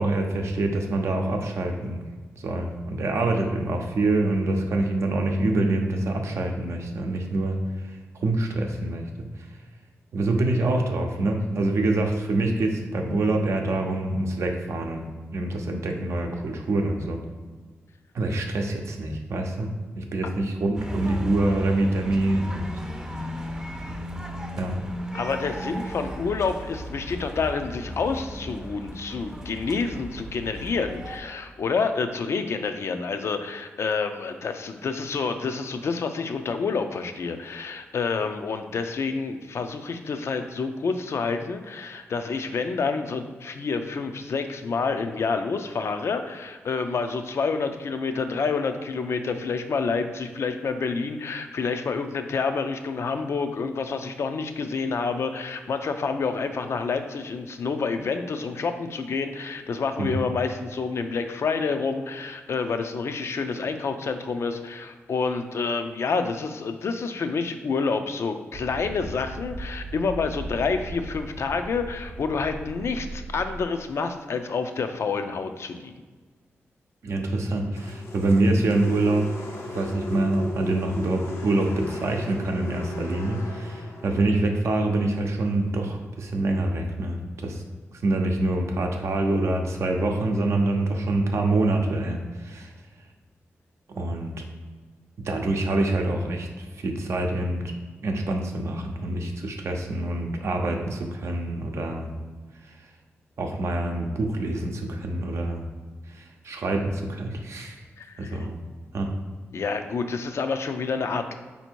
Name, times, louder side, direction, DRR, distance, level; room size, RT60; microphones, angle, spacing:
voice 1, 0.0-2.0 2.4-9.3 10.1-17.2 18.1-19.7 20.0-22.7 23.8-24.0 24.6-24.8 60.0-60.2 77.0-79.3 79.6-87.6 87.9-92.7 93.9-94.3 95.2-97.7 98.0-102.1 102.7-102.8 103.4-105.6 106.1-107.8 108.2-108.6 108.9-109.1, right 2 dB, 70° right, 3 dB, 0.6 m, -26 dB
sound 1, 20.7-31.2, equal, 15° right, 0.5 m, -36 dB
voice 2, 25.1-75.9 108.0-108.4 109.5-111.3, left 4 dB, 65° left, 7 dB, 0.4 m, -28 dB
sound 2, 68.5-73.6, right 2 dB, 35° right, 0.8 m, -38 dB
sound 3, 77.8-86.0, left 2 dB, 90° left, 0.7 m, -37 dB
4.3 x 2.8 x 4.5 m, 1.4 s
cardioid pair, 75°, 5 cm